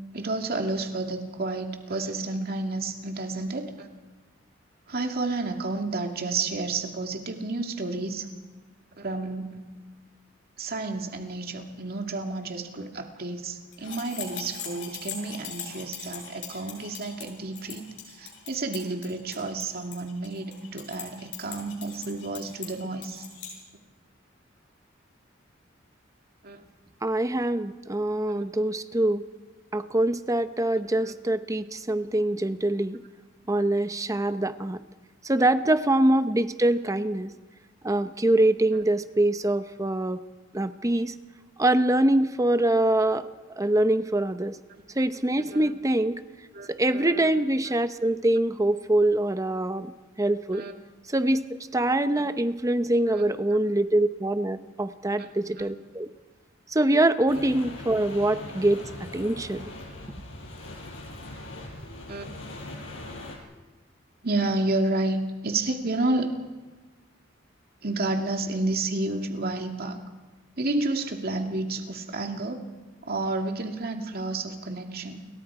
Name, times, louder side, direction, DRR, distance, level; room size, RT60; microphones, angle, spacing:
voice 1, 0.1-3.9 4.9-8.3 9.0-9.6 10.6-23.3 26.4-26.6 28.3-28.5 31.0-31.1 45.5-45.7 46.5-46.7 46.9-47.3 50.5-50.7 53.1-53.2 55.2-55.6 62.1-62.3 64.2-66.3 67.8-70.0 70.6-72.6 73.1-75.3, right 2 dB, 50° right, 3 dB, 2.4 m, -30 dB
sound 1, 13.7-23.5, left 8 dB, 70° left, 7.8 m, -41 dB
voice 2, 27.0-29.3 29.7-33.0 33.5-34.8 35.2-37.3 37.8-40.2 40.5-41.1 41.6-43.3 43.6-44.6 45.0-46.2 46.7-49.9 50.2-50.6 51.1-56.1 56.7-58.8 59.1-59.6, right 1 dB, 15° right, 10 dB, 0.8 m, -24 dB
sound 2, 57.3-63.4, left 1 dB, 85° left, 5.5 m, -41 dB
29.5 x 23.0 x 4.9 m, 1.2 s
head